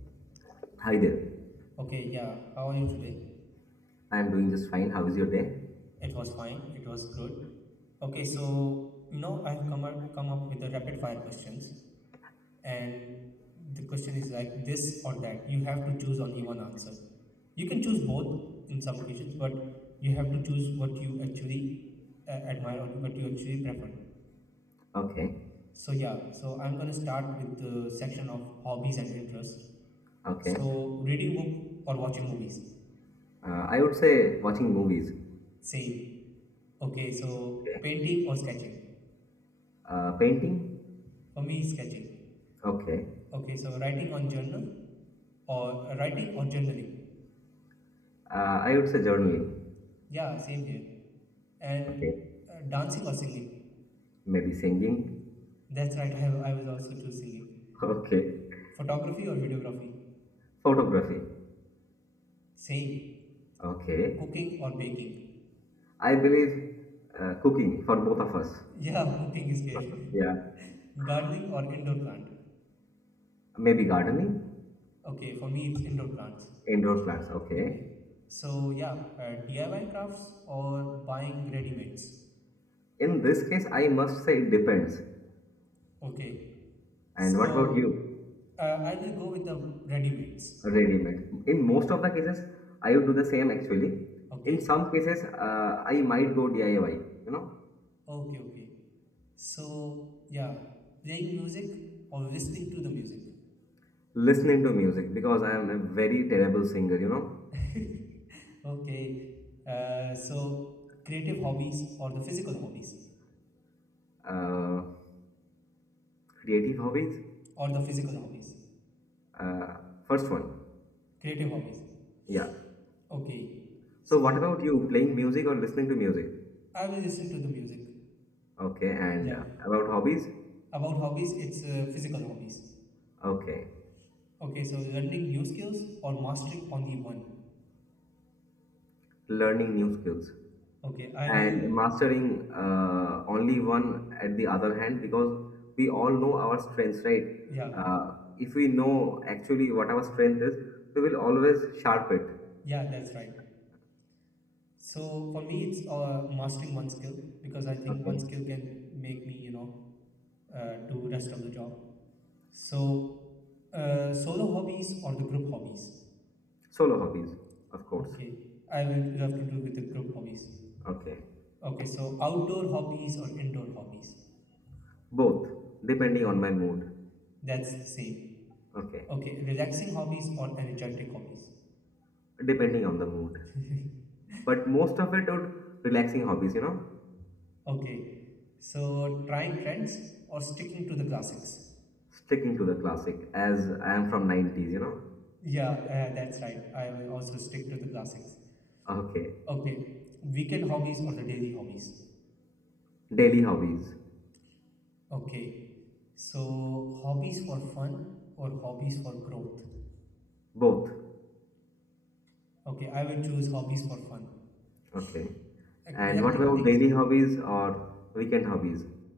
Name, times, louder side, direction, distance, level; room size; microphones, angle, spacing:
voice 1, 0.8-1.3 4.1-5.6 24.9-25.4 30.2-30.6 33.4-35.2 37.7-37.8 39.8-40.7 42.6-43.1 48.3-49.6 52.0-52.2 54.3-55.2 57.8-58.7 60.6-61.3 63.6-64.2 66.0-66.7 67.1-68.6 70.1-70.5 71.0-71.1 73.5-74.4 76.7-77.8 83.0-85.0 87.2-88.0 90.6-92.5 92.8-94.0 94.4-97.5 104.1-107.4 114.2-114.9 116.4-117.2 119.4-119.8 120.1-120.5 122.3-122.6 124.1-126.4 128.6-130.3 133.2-133.7 139.3-140.3 141.3-145.4 145.8-147.3 147.7-150.7 150.9-152.3 158.0-158.2 166.8-167.3 167.7-168.2 170.8-171.2 175.1-175.6 175.8-176.9 178.7-179.1 182.4-183.4 184.3-185.5 185.8-186.8 192.3-195.0 198.9-199.4 203.1-203.9 210.5-211.0 214.9-215.4 215.9-218.8, left 2 dB, 15° left, 1.0 m, -27 dB
voice 2, 1.8-3.1 6.0-7.3 8.0-8.8 9.1-11.7 12.6-13.1 13.6-16.9 17.6-18.3 18.7-19.5 20.0-21.6 22.3-23.9 25.7-29.6 30.4-31.5 31.9-32.6 35.6-36.0 36.8-37.5 37.8-38.7 41.4-42.0 43.3-44.6 45.5-46.9 50.1-50.8 51.6-52.0 52.5-53.5 55.7-57.4 58.8-59.9 62.6-63.0 64.2-65.2 68.7-70.1 70.6-72.2 75.0-76.5 77.5-77.8 78.3-82.1 86.0-86.4 87.2-87.7 88.6-90.5 94.3-94.6 98.1-98.7 99.4-99.9 100.3-100.6 101.0-101.6 102.1-103.2 107.5-107.9 108.3-109.1 109.7-110.6 111.0-112.9 117.6-118.5 121.2-121.8 122.3-122.5 123.1-123.5 124.1-124.4 126.7-127.8 129.2-129.4 130.7-132.6 134.4-137.2 140.8-141.6 147.5-147.7 152.6-153.3 154.8-157.2 157.5-159.7 160.5-161.7 162.5-163.0 163.7-165.9 168.2-168.4 168.7-170.5 171.6-174.1 174.7-174.8 177.4-178.2 179.1-181.5 183.5-183.8 184.3-184.5 187.7-188.0 188.6-190.0 190.3-191.6 195.4-198.2 199.5-199.8 200.2-201.9 205.1-205.5 206.2-208.0 208.4-209.5 212.6-214.3 215.0-215.2 215.8-216.7, left 1 dB, 10° right, 6.1 m, -34 dB
25.5 x 17.5 x 7.6 m
head